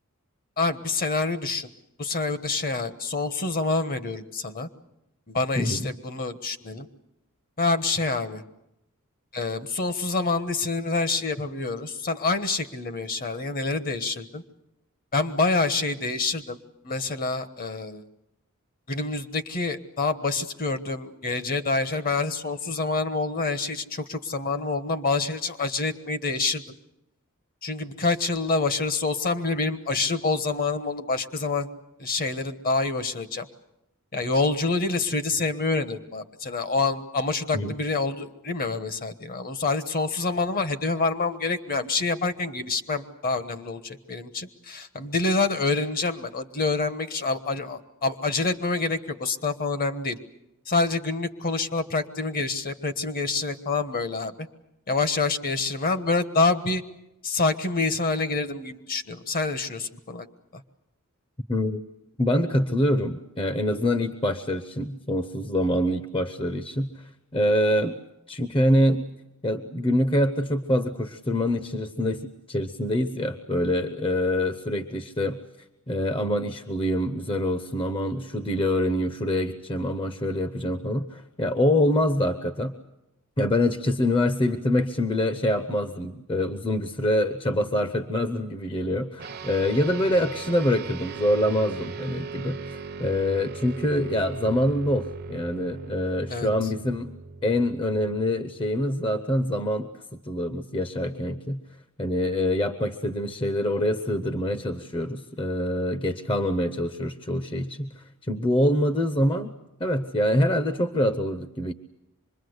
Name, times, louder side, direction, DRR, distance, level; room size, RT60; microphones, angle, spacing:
voice 1, 0.6-1.7 2.0-4.7 5.3-6.9 7.6-8.4 9.3-14.4 15.1-16.6 16.8-18.0 18.9-26.6 27.6-31.7 32.0-33.5 34.1-50.2 50.7-54.5 54.9-56.8 57.2-60.3 60.5-60.6 96.3-96.5, left 3 dB, 40° left, 10 dB, 1.2 m, -27 dB
voice 2, 5.6-5.9 37.5-37.7 61.5-61.8 62.2-68.0 68.3-69.0 69.4-75.4 75.9-82.7 83.4-97.1 97.4-99.9 100.2-101.6 102.0-109.5 109.8-111.7, left 1 dB, 25° left, 10 dB, 0.9 m, -25 dB
sound 1, 89.2-98.9, right 5 dB, 45° right, 0.9 m, -39 dB
25.5 x 22.0 x 8.0 m, 0.89 s
head